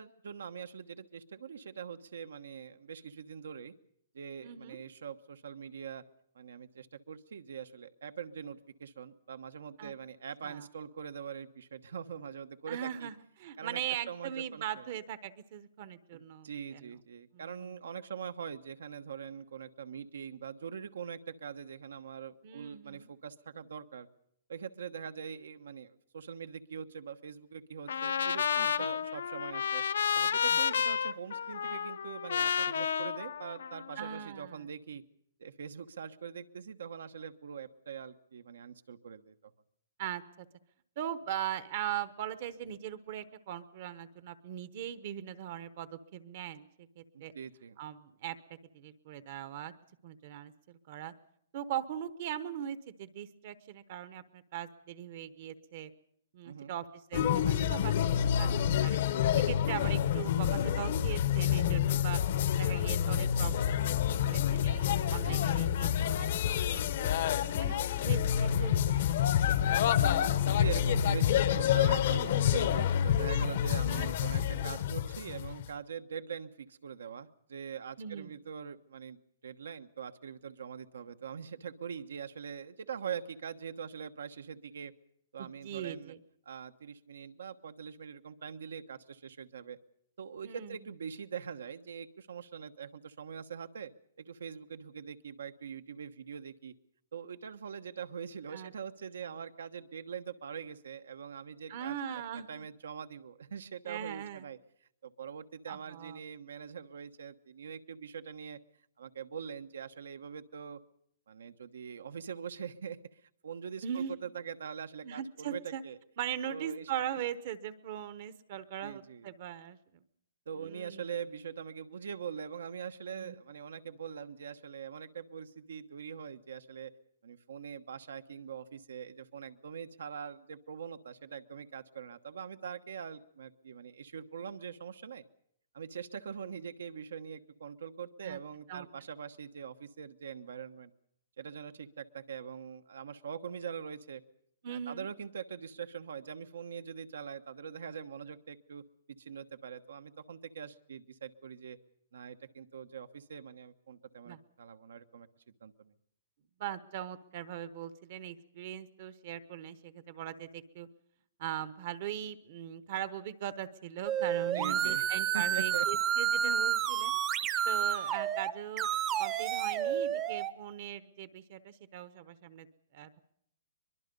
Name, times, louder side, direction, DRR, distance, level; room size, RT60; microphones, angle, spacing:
voice 1, 0.0-3.7 4.1-6.0 6.3-13.1 13.6-14.9 16.1-24.1 24.5-29.8 30.1-35.0 35.4-39.3 47.1-47.8 56.4-56.8 61.9-62.1 65.2-65.7 70.4-84.9 85.3-86.1 86.4-89.8 90.2-93.9 94.2-96.7 97.1-102.0 102.3-104.6 105.0-108.6 109.0-110.8 111.3-116.0 116.4-116.9 118.8-119.3 120.5-126.9 127.2-135.2 135.7-140.9 141.4-144.2 144.7-148.8 149.2-151.8 152.1-155.3 155.6-155.9 164.5-165.1 165.3-165.9, right 7 dB, 80° right, 8 dB, 1.2 m, -43 dB
voice 2, 4.4-4.8 9.8-9.9 10.4-10.6 12.7-16.9 17.3-17.7 22.4-23.1 28.5-28.9 30.5-30.6 34.0-34.6 40.0-40.5 41.0-47.3 47.8-48.4 48.7-49.7 50.0-51.1 51.5-55.9 56.3-58.5 58.8-59.0 59.3-62.2 62.6-67.1 67.6-68.8 69.1-69.6 73.8-74.7 78.0-78.3 85.4-86.2 90.4-90.8 98.5-98.7 101.7-102.6 103.8-104.5 105.7-106.2 113.8-114.3 115.0-115.8 116.2-120.0 120.6-121.1 123.1-123.3 138.2-138.4 138.7-138.9 144.6-145.1 154.2-154.4 156.6-160.9 161.4-167.1 167.7-168.9 169.2-172.7 172.9-173.2, right 10 dB, 35° right, 13 dB, 0.9 m, -40 dB
Trumpet, 27.9-34.1, left 7 dB, 65° left, 0.9 m, -31 dB
sound 1, 57.1-75.7, left 9 dB, 40° left, 0.9 m, -28 dB
sound 2, 164.1-168.5 168.8-170.5, right 9 dB, 15° right, 0.8 m, -30 dB
23.5 x 22.5 x 5.4 m, 0.67 s
hypercardioid pair, 175°, 0 cm